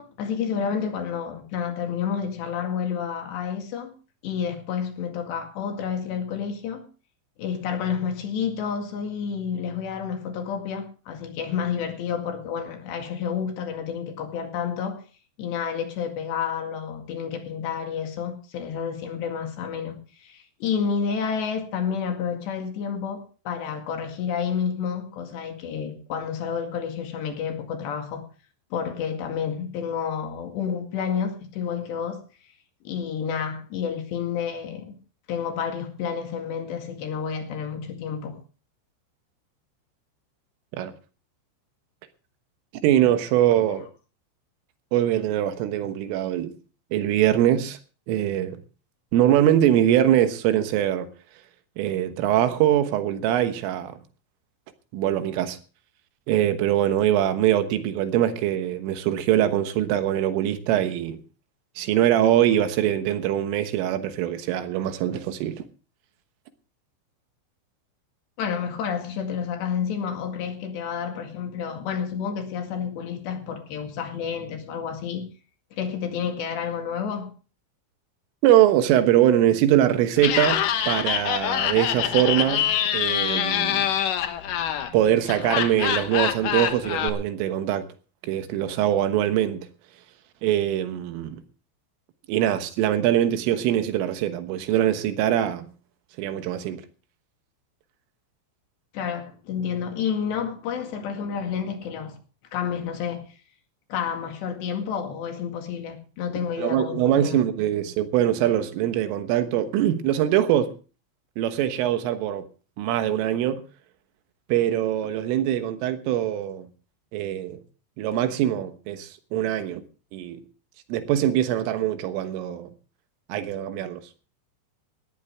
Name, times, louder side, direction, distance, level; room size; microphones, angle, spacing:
voice 1, 0.0-3.9 4.2-6.8 7.4-15.0 15.4-28.3 28.7-32.2 32.9-35.0 35.3-38.4 68.4-75.3 75.7-77.3 98.9-102.2 102.5-103.3 103.9-107.4, left 7 dB, 65° left, 4.0 m, -30 dB
voice 2, 42.8-43.9 44.9-46.5 46.9-47.8 48.1-48.6 49.1-51.1 51.8-54.0 54.9-55.6 56.3-61.2 61.8-65.6 78.4-82.7 82.9-83.9 84.9-87.8 88.2-89.7 90.4-91.4 92.3-95.7 96.2-96.8 106.6-110.7 111.4-112.4 112.8-113.6 114.5-116.7 117.1-117.6 118.0-119.8 120.1-120.4 120.9-122.7 123.3-124.0, right 11 dB, 85° right, 3.9 m, -23 dB
Laughter, 80.2-87.1, left 10 dB, 85° left, 1.9 m, -25 dB
18.5 x 14.0 x 3.5 m
omnidirectional pair, 5.7 m